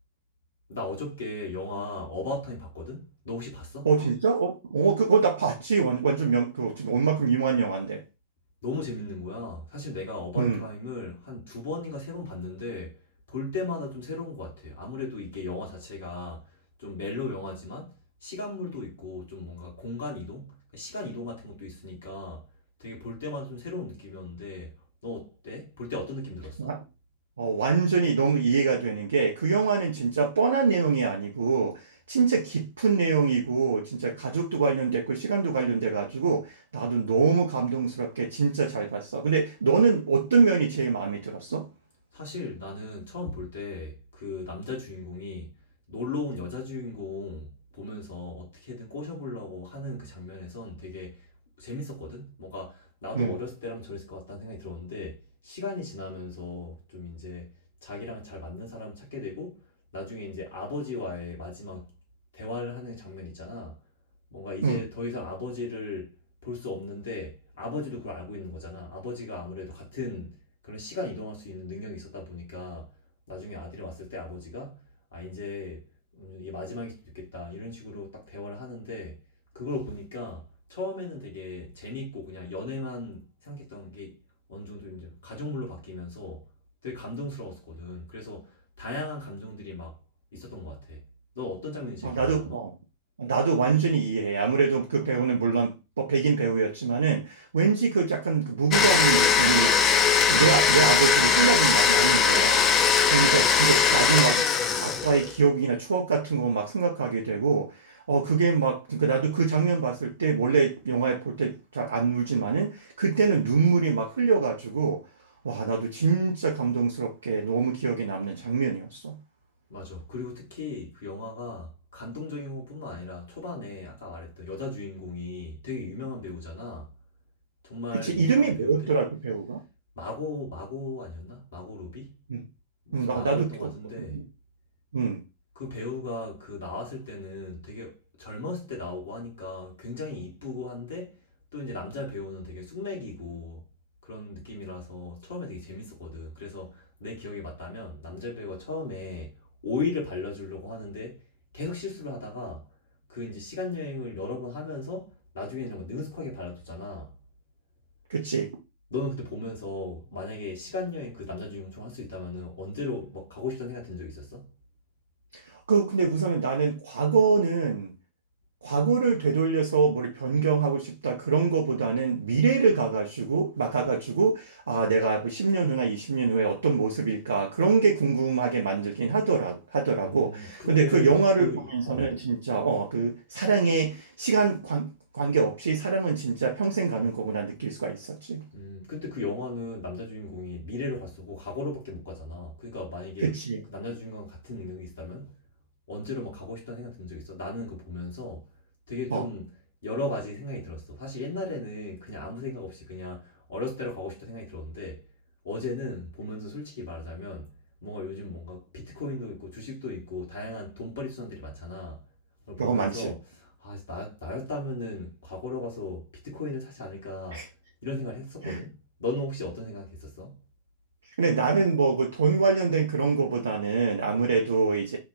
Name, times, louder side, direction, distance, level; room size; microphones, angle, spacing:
voice 1, 0.7-3.9 8.6-13.0 13.3-16.5 16.8-22.4 22.8-24.7 25.0-26.8 42.1-45.5 45.9-51.3 51.6-57.5 57.8-59.6 59.9-61.9 62.3-63.8 64.3-66.1 66.4-70.4 70.6-72.9 73.3-74.8 75.1-75.8 76.1-79.2 79.5-84.2 84.5-86.4 86.8-90.0 90.3-91.0 91.3-92.6 119.7-126.9 127.6-128.9 130.0-132.2 132.9-134.2 135.5-141.2 141.5-143.6 144.0-151.2 151.5-152.7 153.1-157.1 158.9-164.5 180.0-182.1 188.5-193.3 193.7-195.4 195.9-198.4 198.9-199.5 199.8-205.0 205.4-207.5 207.8-212.0 212.5-217.4 217.8-220.4, left 2 dB, 65° left, 1.1 m, -37 dB
voice 2, 3.8-8.0 10.4-10.6 26.6-26.8 27.4-41.7 53.1-53.4 64.6-64.8 92.0-92.7 93.2-99.7 100.3-102.7 103.1-104.4 104.8-115.0 115.4-119.2 127.9-129.6 132.3-132.5 132.9-133.7 134.0-134.2 134.9-135.2 158.1-158.5 165.5-167.9 168.6-184.9 185.1-188.4 193.2-193.6 199.1-199.2 212.6-213.1 217.3-217.4 218.4-218.6 221.2-225.0, right 5 dB, 70° right, 0.5 m, -25 dB
Domestic sounds home sounds, 98.7-105.4, left 6 dB, 30° left, 0.5 m, -21 dB
2.8 x 2.1 x 3.4 m
figure-of-eight pair, 90°, 0 cm